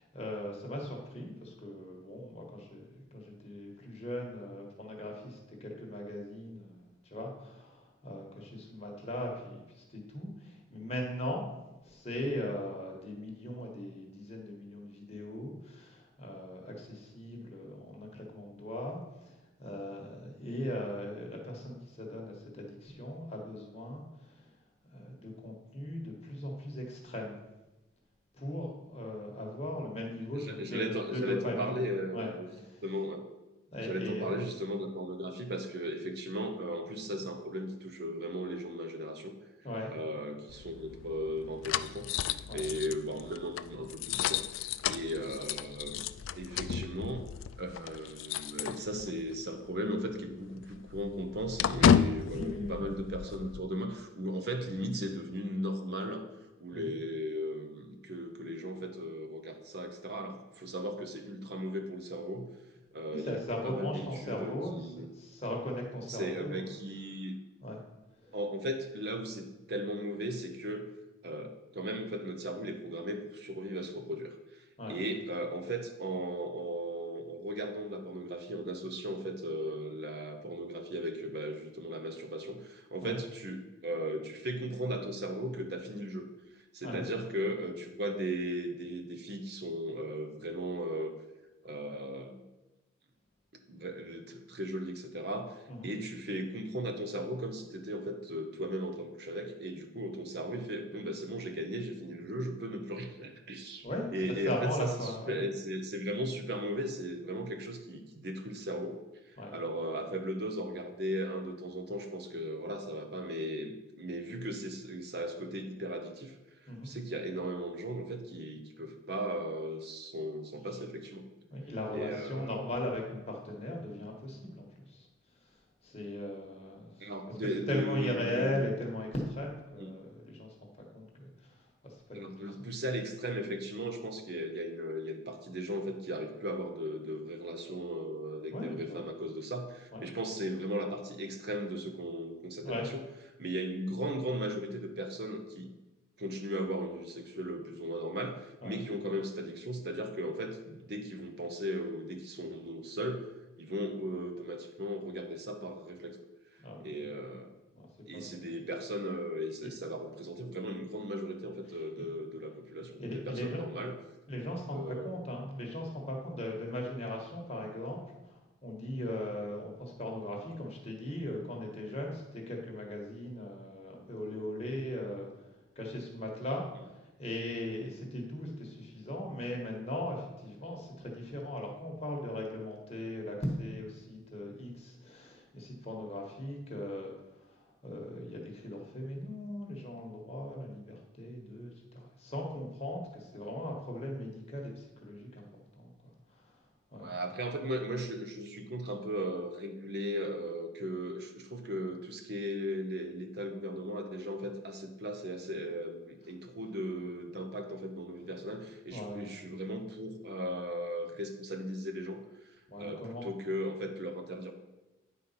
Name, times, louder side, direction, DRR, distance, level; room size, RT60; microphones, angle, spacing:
voice 1, 0.0-11.5 11.8-24.5 24.9-27.4 28.3-31.8 32.1-32.8 33.7-34.3 39.6-39.9 42.5-42.6 51.7-52.0 52.3-52.8 56.7-56.9 63.1-66.7 67.6-67.8 68.2-68.4 74.8-75.0 83.0-83.2 86.8-87.0 95.7-95.9 103.8-105.4 109.4-109.5 116.7-116.9 121.5-125.1 125.4-127.4 127.7-132.3 132.6-132.7 138.5-139.1 139.9-140.0 142.6-142.9 148.6-148.8 156.6-157.1 157.7-157.9 158.1-158.5 159.6-159.7 161.7-162.1 163.0-163.6 164.3-168.0 168.2-175.5 175.7-195.4 195.8-195.9 196.3-197.1 208.9-209.3 212.7-213.3, left 1 dB, 30° left, 0 dB, 1.4 m, -39 dB
voice 2, 30.4-32.5 32.8-33.2 33.8-39.3 39.9-42.1 42.5-46.0 46.4-47.3 47.6-56.2 56.6-62.5 62.9-65.1 66.1-67.4 68.3-70.9 71.2-74.3 74.9-86.3 86.7-91.1 91.6-92.4 93.7-103.9 104.1-109.0 109.3-116.4 116.6-121.2 121.9-122.7 127.0-128.6 129.8-129.9 132.1-143.0 143.4-145.7 146.2-153.3 153.6-156.2 156.8-157.5 158.1-163.9 164.7-165.2 197.0-212.2 212.8-214.5, equal, 55° right, 6 dB, 0.9 m, -37 dB
sound 1, 40.5-49.3 49.6-49.8 50.1-53.6, left 8 dB, 80° left, 0.3 m, -33 dB
9.7 x 4.1 x 5.7 m, 1.0 s
head